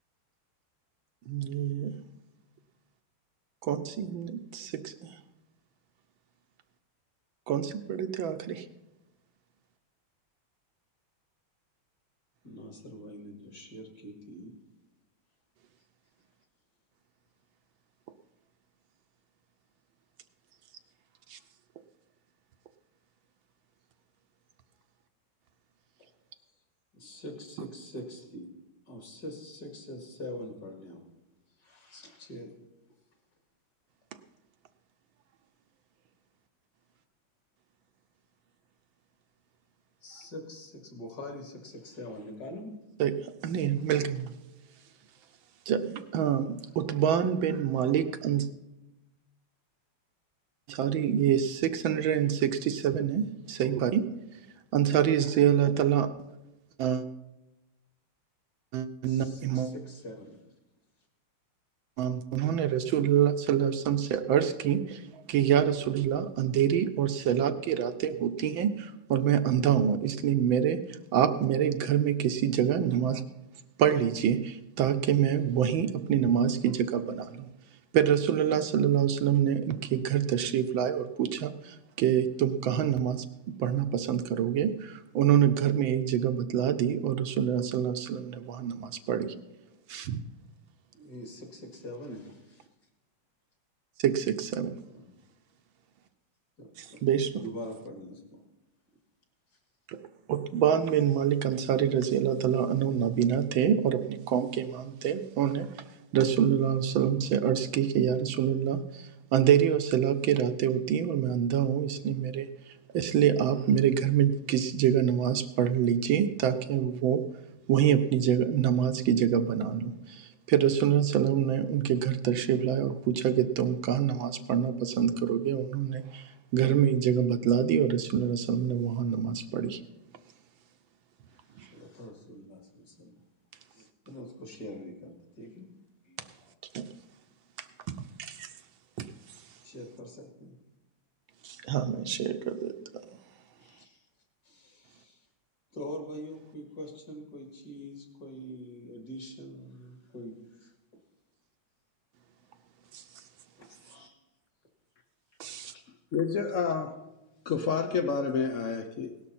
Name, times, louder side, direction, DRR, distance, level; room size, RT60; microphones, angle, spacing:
voice 1, 1.3-2.0 3.6-5.1 7.5-8.6 21.3-21.4 43.0-44.3 45.7-48.5 50.7-54.1 54.7-56.1 56.8-57.0 58.7-59.7 62.0-68.7 69.1-70.8 71.1-73.2 73.8-77.5 77.9-89.3 89.9-90.2 94.0-94.8 97.0-97.3 99.9-100.0 100.3-105.7 106.1-112.5 112.9-117.2 117.7-129.8 136.7-136.9 137.9-138.5 139.0-139.1 141.4-142.7 152.9-153.0 155.4-155.7, right 9 dB, 70° right, 9 dB, 1.4 m, -26 dB
voice 2, 12.4-14.5 26.9-28.5 28.9-31.0 31.6-32.5 40.0-42.8 59.1-60.4 90.9-92.7 94.9-95.2 96.6-96.7 97.3-98.4 131.5-133.2 133.7-135.7 136.0-136.5 139.6-140.5 143.6-144.0 144.4-145.2 145.7-151.0 153.6-154.2 155.7-155.9, equal, 45° left, 3 dB, 2.6 m, -44 dB
voice 3, 156.1-157.0 157.5-159.2, left 6 dB, 85° left, 6 dB, 0.6 m, -29 dB
17.5 x 12.0 x 4.2 m, 0.97 s
omnidirectional pair, 2.4 m